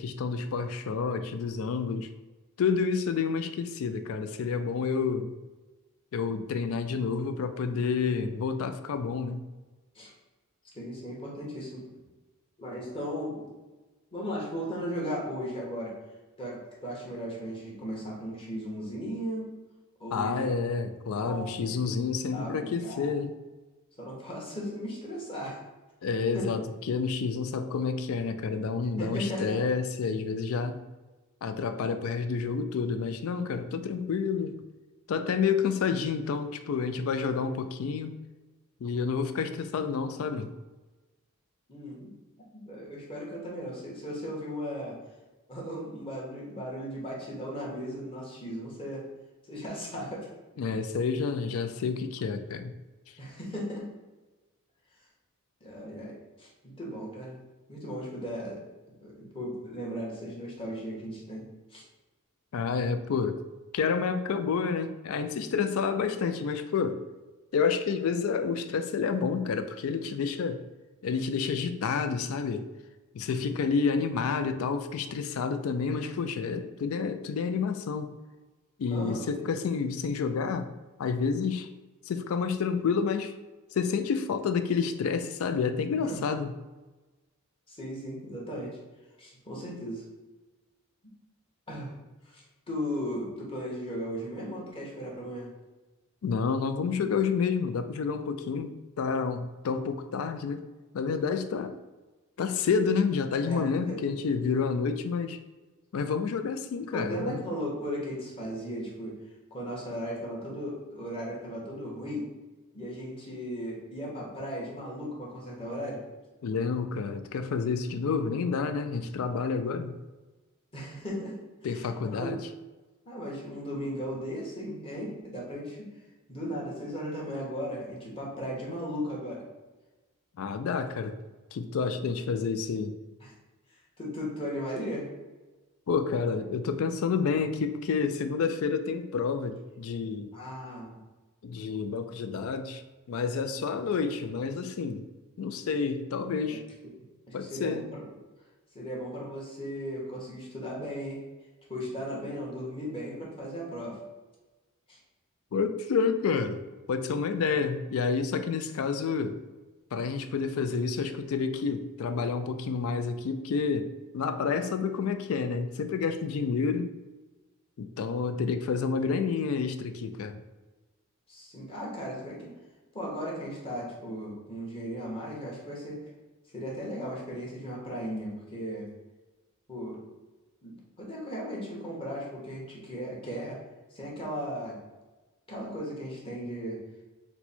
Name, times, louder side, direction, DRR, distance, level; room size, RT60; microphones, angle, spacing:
voice 1, 0.0-2.1 2.6-5.3 6.1-9.4 20.1-23.3 26.0-26.6 26.9-30.8 31.4-34.6 35.1-38.1 38.8-40.5 50.6-52.7 62.5-63.4 63.7-67.0 67.5-70.6 71.0-72.6 73.1-78.1 78.8-80.7 81.0-81.7 82.1-83.3 83.7-86.5 96.2-100.6 100.9-101.7 102.4-105.4 105.9-107.4 116.4-120.0 121.6-122.4 130.4-131.1 131.5-132.9 135.9-140.3 141.4-142.8 143.1-145.0 145.4-146.6 147.3-147.9 155.5-159.4 159.9-163.9 164.1-166.9 167.8-170.4, left 5 dB, 70° left, 9 dB, 0.4 m, -29 dB
voice 2, 10.7-11.9 12.6-13.5 14.1-16.0 16.4-19.5 20.0-20.5 21.1-21.8 22.3-23.1 24.0-25.6 26.3-26.5 29.0-29.6 41.7-42.1 42.5-45.0 45.5-49.0 49.5-50.3 53.2-53.8 55.6-57.4 57.7-58.6 58.9-61.8 78.9-79.5 86.0-86.2 87.7-88.8 89.2-90.1 91.7-92.0 92.2-95.5 103.4-104.0 106.9-109.2 109.5-112.3 112.7-116.0 120.7-121.4 121.7-122.3 123.0-125.9 126.3-129.4 133.2-133.3 134.0-135.1 140.3-140.9 146.5-146.6 146.8-146.9 147.3-148.0 148.7-151.2 151.7-154.0 154.9-155.0 171.3-172.5 172.9-176.0 176.5-178.9 179.7-180.0 180.6-183.6 183.9-184.8 185.5-186.8, equal, 25° left, -4 dB, 1.1 m, -36 dB
4.3 x 2.2 x 4.2 m, 1.2 s
head